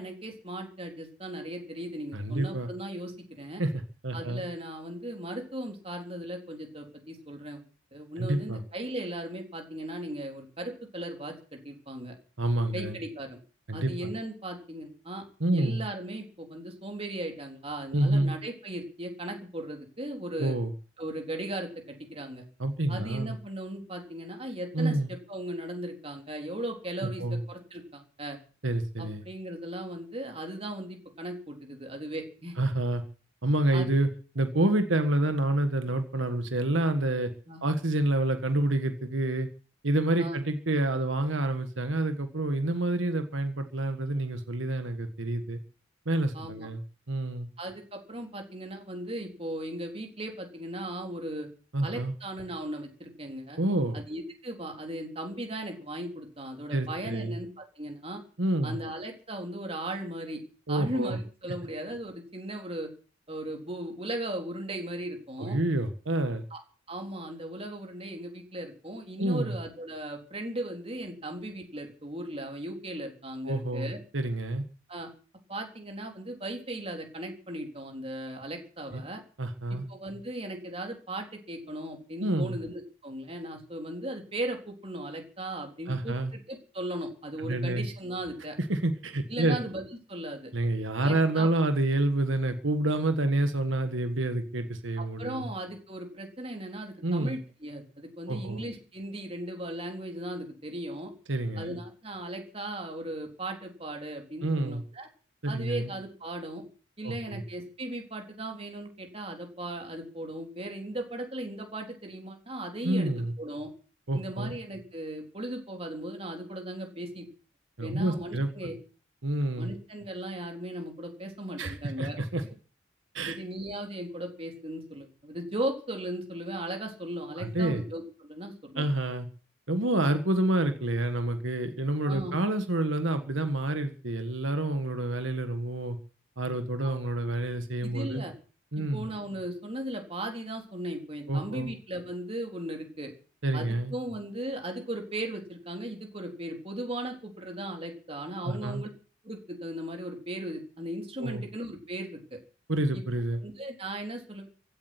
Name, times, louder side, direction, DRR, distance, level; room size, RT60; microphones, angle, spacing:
voice 1, 0.0-3.6 4.1-7.6 7.9-12.1 12.7-13.4 13.7-15.2 15.5-20.6 21.0-22.4 22.9-28.4 29.0-32.6 33.7-33.9 37.5-37.6 40.2-40.4 46.3-46.7 47.6-51.5 51.8-53.6 53.9-58.2 58.6-60.4 60.7-62.9 63.3-65.6 66.5-66.6 66.9-74.0 74.9-75.1 75.5-79.2 79.7-88.6 89.3-89.8 90.1-90.5 91.0-91.5 95.0-101.1 101.6-105.1 105.5-106.6 107.0-113.1 113.4-113.7 114.1-117.3 117.8-118.8 119.6-122.2 123.3-128.8 132.0-132.3 136.8-136.9 137.8-138.3 138.8-143.1 143.5-148.9 149.2-152.4 152.9-153.0 153.4-154.5, right 1 dB, 30° right, 3 dB, 3.9 m, -37 dB
voice 2, 2.1-2.7 3.6-3.7 4.0-4.4 8.2-8.6 12.4-13.0 13.7-13.9 15.4-15.8 17.9-18.3 20.4-20.7 22.6-23.3 24.7-25.1 27.0-27.4 28.6-29.2 32.6-33.0 33.4-34.1 34.3-37.3 37.6-39.5 39.8-45.6 46.0-46.8 47.1-47.5 51.7-52.1 53.6-54.0 56.7-57.3 58.4-58.8 60.7-61.2 65.4-66.4 69.2-69.6 73.4-74.6 78.9-79.0 79.4-79.9 82.2-82.6 85.9-86.3 87.4-87.9 88.7-89.6 90.5-95.5 97.0-97.4 98.3-98.6 101.3-101.8 104.4-104.8 105.4-105.9 107.0-107.4 112.8-113.3 114.1-114.5 117.8-118.5 119.2-119.7 121.6-122.4 123.1-123.4 127.4-127.8 128.7-129.3 129.7-136.0 136.4-138.2 138.7-139.1 141.3-141.7 143.4-143.9 148.4-148.8 151.2-151.4 152.7-153.4, right 1 dB, 80° right, 8 dB, 1.6 m, -28 dB
16.0 x 8.7 x 9.8 m, 0.39 s
head